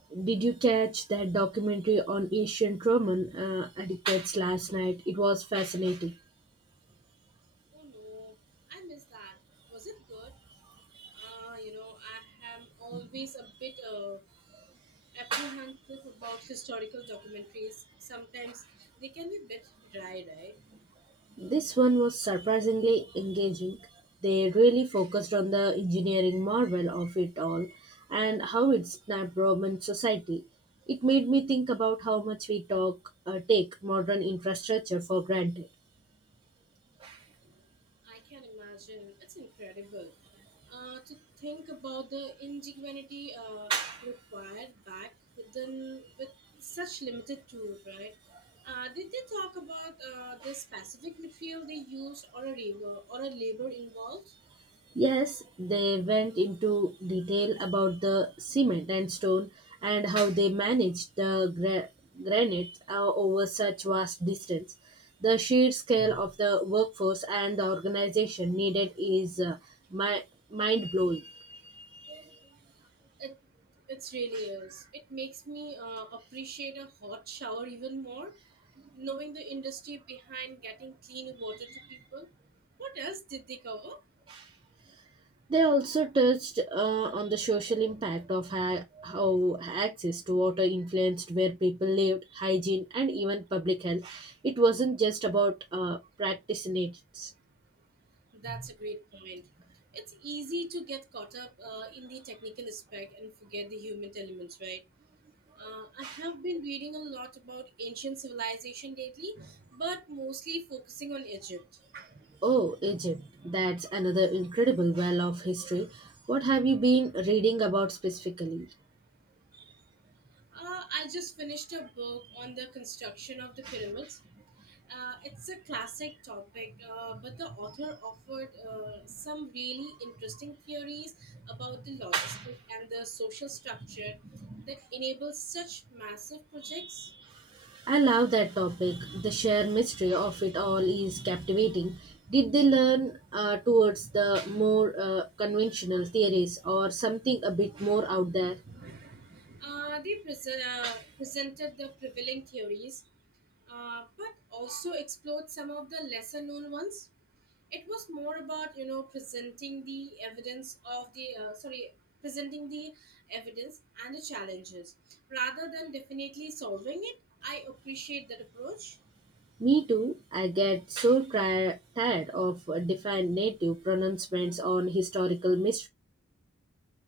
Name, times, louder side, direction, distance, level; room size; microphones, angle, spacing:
voice 1, 0.1-6.1 10.9-11.4 12.9-13.0 15.3-15.6 16.2-16.4 21.4-23.9 24.2-30.4 30.9-32.9 33.3-35.7 37.0-37.2 43.7-44.1 50.4-50.5 55.0-61.9 62.2-70.2 70.5-72.4 81.4-81.8 84.3-84.5 84.9-85.0 85.5-97.3 106.0-106.2 112.4-118.7 123.6-123.8 132.1-132.5 136.6-148.6 150.8-151.0 169.6-175.9, right 2 dB, 20° right, 0.3 m, -28 dB
voice 2, 7.7-8.3 8.7-9.4 9.7-10.3 11.2-14.2 15.1-17.7 18.1-18.6 19.0-20.5 38.1-40.1 40.7-43.7 44.0-45.1 45.4-46.3 46.7-48.1 48.6-54.2 73.2-73.4 73.9-78.3 78.9-82.3 82.8-84.0 88.7-88.8 89.0-89.2 98.3-99.4 99.9-104.8 105.6-111.6 111.9-112.1 119.5-119.7 120.5-124.2 124.7-134.2 134.7-137.1 148.7-153.0 153.7-157.1 157.7-161.9 162.2-164.9 165.3-167.1 167.4-169.0, right 3 dB, 45° right, 0.9 m, -40 dB
5.6 x 2.1 x 4.0 m
head